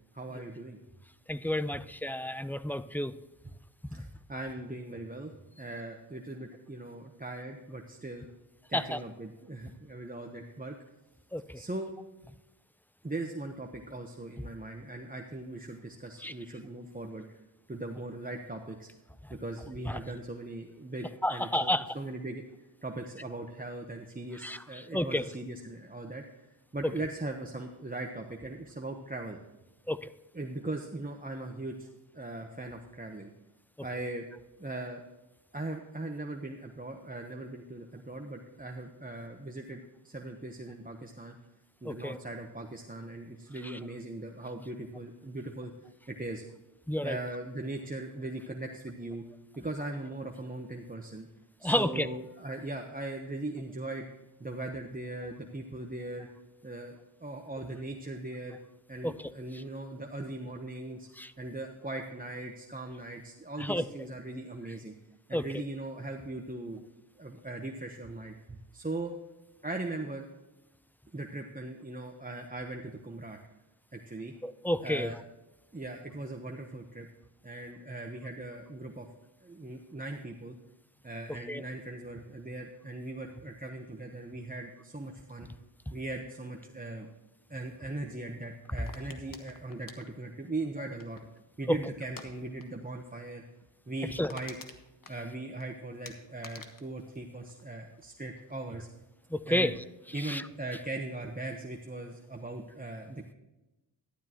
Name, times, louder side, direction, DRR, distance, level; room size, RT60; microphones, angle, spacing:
voice 1, 0.1-0.8 3.9-8.3 8.7-10.7 11.5-11.9 13.0-17.2 17.7-18.9 19.3-22.4 22.8-26.2 26.7-29.4 30.3-31.9 32.1-33.3 33.8-34.3 34.6-35.0 35.5-41.4 41.8-45.7 46.1-46.4 47.0-49.2 49.6-51.3 51.6-54.1 54.4-56.3 56.6-58.6 58.9-61.1 61.4-64.9 65.3-66.8 67.2-69.1 69.6-70.3 71.1-73.4 73.9-74.3 74.8-75.2 75.7-77.1 77.4-79.1 79.4-80.6 81.0-85.5 85.9-87.1 87.5-91.2 91.6-93.4 93.9-94.6 95.1-98.9 99.5-99.7 100.1-103.3, right 2 dB, 20° right, 2 dB, 1.1 m, -39 dB
voice 2, 1.3-3.1 3.9-4.1 8.7-9.0 11.3-11.6 16.2-16.3 19.2-19.3 19.9-20.0 21.2-21.9 24.4-25.2 29.9-30.1 41.8-42.2 43.6-43.8 46.9-47.2 51.6-52.1 59.0-59.1 59.5-59.6 61.2-61.3 63.6-63.8 65.3-65.5 74.4-75.1 81.5-81.6 91.7-91.8 94.1-94.3 99.3-99.7 100.2-100.4, left 1 dB, 5° left, 14 dB, 0.5 m, -31 dB
sound 1, 88.9-91.4 92.0-92.3 92.6-92.8 93.1-93.2 93.6-93.7 94.0-95.6 96.0-98.1 98.4-98.8, left 4 dB, 50° left, 1.5 m, -49 dB
12.0 x 11.5 x 3.0 m, 1.0 s
cardioid pair, 45°, 43 cm